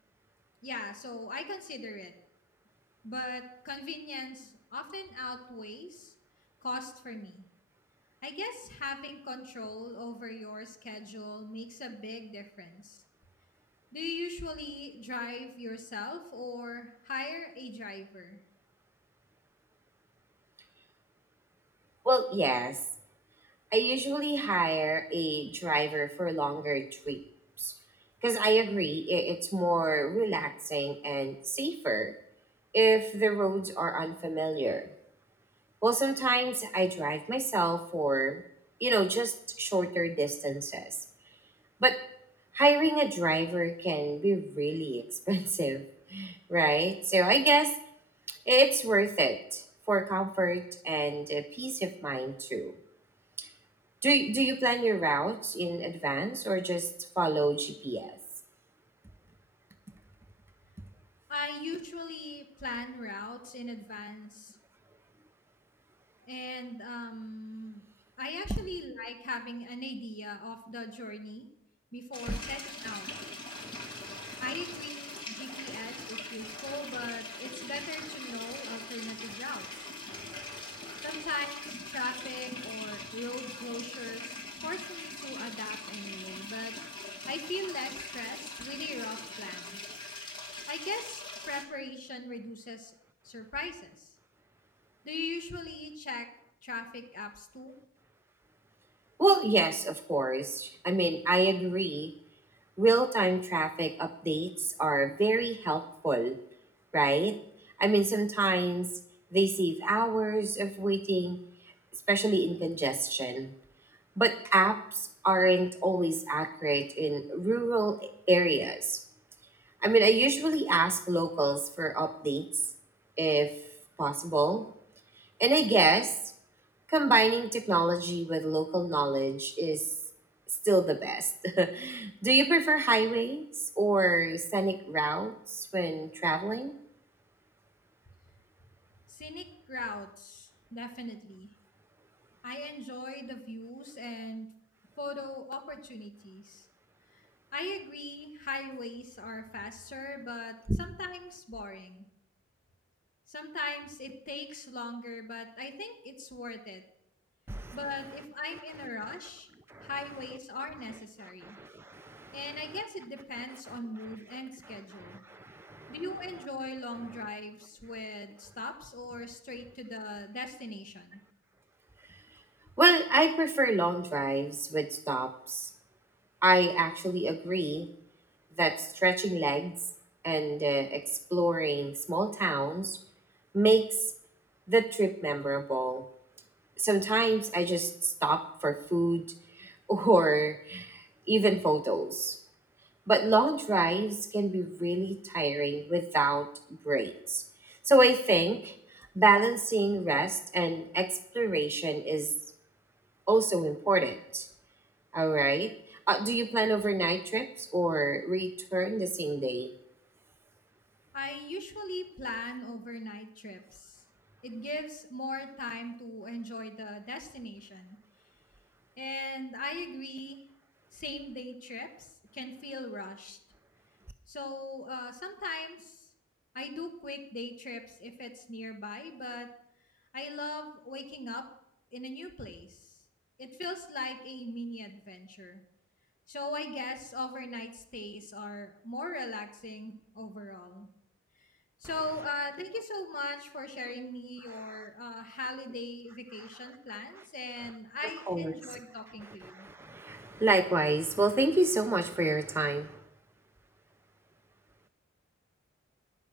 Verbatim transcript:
Yeah, so I consider it. But convenience often outweighs cost for me. I guess having control over your schedule makes a big difference. Do you usually drive yourself or hire a driver? Well, yes. I usually hire a driver for longer trips because I agree i- it's more relaxing and safer if the roads are unfamiliar. Well, sometimes I drive myself for, you know, just shorter distances. But hiring a driver can be really expensive, right? So I guess it's worth it for comfort and uh, peace of mind too. Do, y- do you plan your routes in advance or just follow G P S? I usually plan routes in advance, and um, I actually like having an idea of the journey before setting out. I agree G P S is useful, but it's better to know alternative routes. Sometimes traffic or road closures force me to adapt anyway, but I feel less stressed with a rough plan. I guess preparation reduces surprises. Do you usually check traffic apps too? Well, yes, of course. I mean, I agree. Real time traffic updates are very helpful, right? I mean, sometimes they save hours of waiting, especially in congestion. But apps aren't always accurate in rural areas. I mean, I usually ask locals for updates if possible. And I guess combining technology with local knowledge is still the best. Do you prefer highways or scenic routes when traveling? Scenic routes, definitely. I enjoy the views and photo opportunities. I agree highways are faster, but sometimes boring. Sometimes it takes longer, but I think it's worth it. But if I'm in a rush, highways are necessary. And I guess it depends on mood and schedule. Do you enjoy long drives with stops or straight to the destination? Well, I prefer long drives with stops. I actually agree that stretching legs and uh, exploring small towns makes the trip memorable. Sometimes I just stop for food or even photos. But long drives can be really tiring without breaks. So I think balancing rest and exploration is also important. All right. Uh, do you plan overnight trips or return the same day? I usually plan overnight trips. It gives more time to enjoy the destination. And I agree, same day trips can feel rushed. So uh, sometimes I do quick day trips if it's nearby, but I love waking up in a new place. It feels like a mini adventure. So I guess overnight stays are more relaxing overall. So uh, thank you so much for sharing me your uh, holiday vacation plans, and Of I course. enjoyed talking to you. Likewise. Well, thank you so much for your time.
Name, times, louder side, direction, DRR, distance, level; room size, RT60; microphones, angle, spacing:
voice 1, 0.6-2.1 3.0-6.1 6.6-7.4 8.2-13.0 13.9-18.4 61.3-64.6 66.2-67.9 68.2-71.5 71.9-73.1 74.4-79.9 81.0-89.8 90.7-92.9 93.2-94.1 95.0-96.3 96.6-97.7 139.1-141.5 142.4-144.5 145.0-146.7 147.1-147.2 147.5-152.1 153.3-156.8 157.7-159.5 159.8-161.6 162.3-165.2 165.9-171.2 211.1-214.0 214.4-218.0 219.0-220.4 220.9-222.1 222.3-223.4 224.3-226.0 226.5-229.5 230.1-231.4 231.9-232.8 233.4-235.6 236.3-240.9 241.8-249.7, left 2 dB, 45° left, 7 dB, 1.4 m, -40 dB
voice 2, 22.1-22.8 23.7-27.2 27.6-27.7 28.2-32.1 32.7-34.9 35.8-38.4 38.8-41.0 41.8-42.0 42.5-45.8 46.1-47.7 48.3-52.7 53.4-53.5 54.0-56.9 57.2-58.2 72.3-72.4 73.5-74.4 80.1-81.0 99.2-102.1 102.8-106.4 106.9-107.4 107.8-108.9 109.3-111.4 112.1-113.5 114.2-119.0 119.8-122.6 123.2-123.5 124.0-124.7 125.4-126.1 126.9-129.9 130.6-133.5 133.8-136.8 157.5-157.8 159.7-159.9 161.4-162.4 165.0-165.9 172.8-175.7 176.4-177.9 178.6-179.7 180.2-181.0 181.3-183.0 183.5-183.8 184.7-186.0 186.8-189.3 189.6-192.4 193.1-196.5 196.8-201.1 201.3-202.3 203.3-204.5 205.1-209.7 248.3-248.5 249.5-253.0, right 2 dB, 10° right, 9 dB, 0.4 m, -28 dB
sound 1, 72.1-91.6, left 2 dB, 25° left, 1.6 m, -42 dB
10.0 x 9.6 x 7.2 m, 0.73 s
head